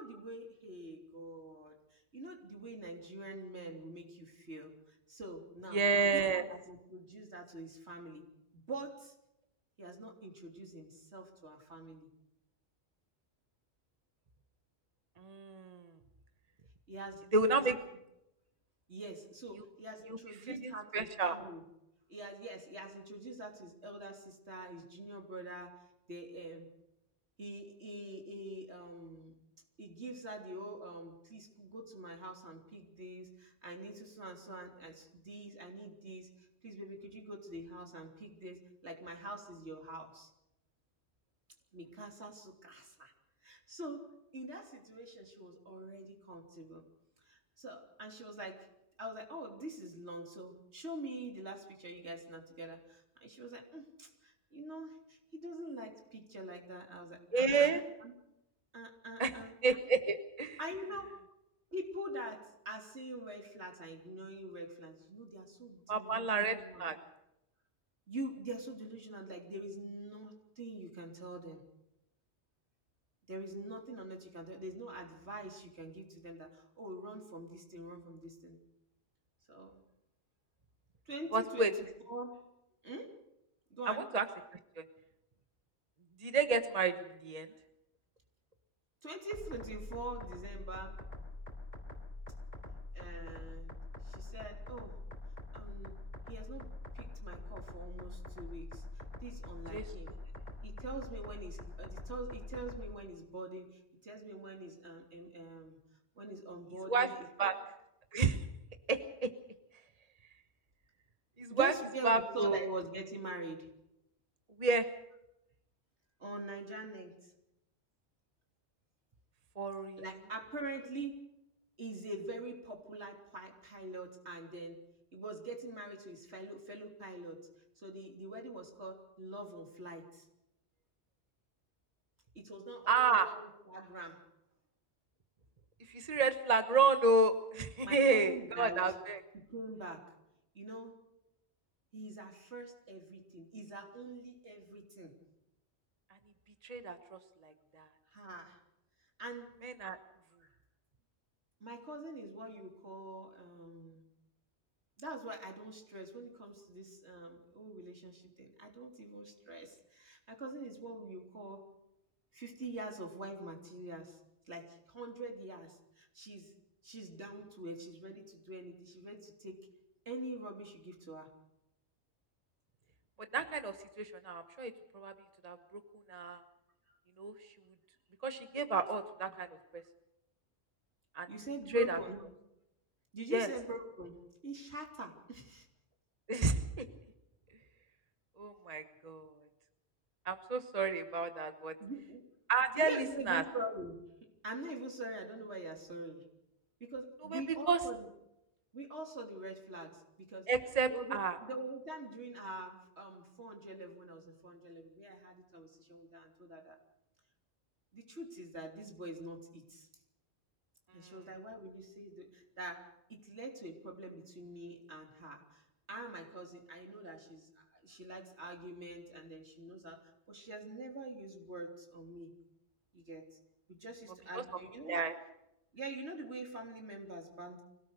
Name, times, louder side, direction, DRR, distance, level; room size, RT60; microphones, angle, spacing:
voice 1, 0.0-5.8 6.1-8.2 8.5-9.1 9.8-12.1 16.9-17.8 18.9-21.7 22.1-25.8 26.1-26.7 27.4-29.3 29.8-40.3 41.7-43.1 43.4-46.8 47.2-48.7 49.0-57.2 57.5-58.1 58.7-59.6 60.6-61.2 61.7-66.9 68.1-71.6 73.3-78.6 79.5-79.8 81.1-82.4 82.8-83.2 83.7-84.1 89.0-91.0 92.9-95.0 95.5-96.0 96.3-98.8 99.2-100.2 100.6-105.8 106.2-107.5 111.5-113.7 116.2-117.3 120.0-121.2 121.8-124.8 125.1-127.4 127.8-130.3 132.4-134.2 137.8-139.0 139.3-140.1 140.5-141.0 141.9-145.1 148.1-148.6 149.2-149.5 150.4-150.5 151.6-154.0 155.0-161.7 162.3-164.2 164.5-166.5 166.8-169.7 170.1-171.3 178.7-178.8 179.3-179.4 181.3-182.2 183.1-185.7 191.8-192.2 192.7-194.1 194.4-196.2 196.8-198.1 198.7-200.5 200.9-206.8 207.9-209.9 210.9-215.6 215.9-222.3 222.9-223.4 223.7-225.0 225.7-227.6, right 2 dB, 75° right, 2 dB, 3.6 m, -45 dB
voice 2, 5.7-6.4 15.2-15.9 17.3-17.7 20.5-21.3 57.3-57.8 59.2-59.3 59.6-60.6 65.9-67.0 81.3-81.7 83.9-84.2 84.8-84.9 86.2-86.9 87.2-87.5 99.7-99.8 106.9-107.1 107.4-107.5 108.1-108.4 108.9-109.3 111.4-111.7 112.0-112.6 114.6-114.9 119.6-120.0 132.9-133.3 135.9-139.2 146.6-147.0 147.4-147.8 149.6-150.0 173.3-175.1 175.4-175.6 176.1-176.4 177.2-177.3 178.2-179.5 181.1-181.3 181.7-182.0 183.3-183.5 186.3-186.8 188.4-189.3 190.3-191.7 192.5-193.4 197.3-197.4 197.7-197.8 200.5-201.4 224.3-224.4 224.9-225.1, right 4 dB, 35° right, 9 dB, 1.2 m, -31 dB
sound 1, 89.3-102.9, left 2 dB, 40° left, 4.6 m, -45 dB
24.5 x 17.5 x 6.6 m, 0.84 s
omnidirectional pair, 1.1 m